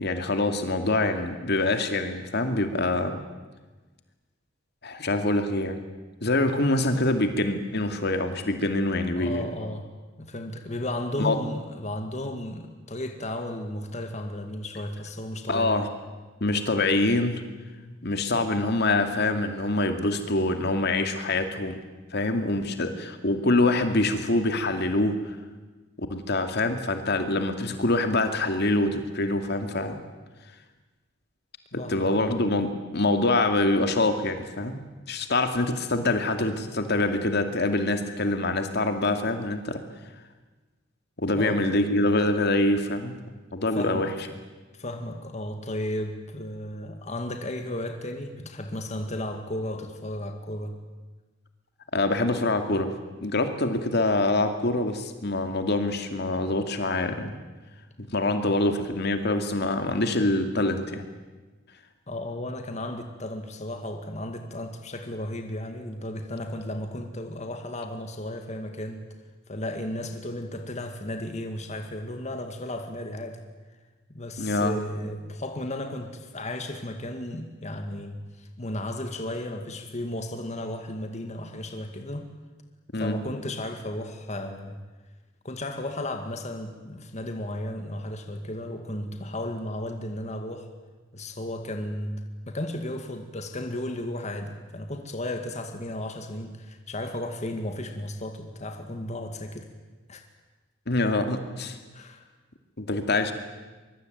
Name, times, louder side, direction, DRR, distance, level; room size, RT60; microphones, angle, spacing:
voice 1, 0.0-3.2 4.8-5.8 6.2-9.5 11.2-11.4 15.5-15.9 16.4-17.4 18.0-21.8 22.1-25.2 26.0-30.0 31.7-34.8 35.1-39.8 41.2-43.2 43.5-44.1 51.9-52.9 53.2-57.4 58.1-61.0 74.4-74.8 82.9-83.2 100.9-101.8 102.8-103.3, left 2 dB, 55° left, 7 dB, 2.4 m, -25 dB
voice 2, 9.2-9.9 10.2-15.9 31.8-32.4 41.3-41.6 43.8-44.1 44.7-50.8 58.2-58.5 62.1-69.0 69.5-73.4 74.1-82.3 82.9-84.8 85.4-90.7 91.1-99.7 100.1-100.2 101.9-102.2, left 1 dB, 35° left, 5 dB, 2.2 m, -34 dB
24.0 x 23.0 x 9.3 m, 1.3 s
head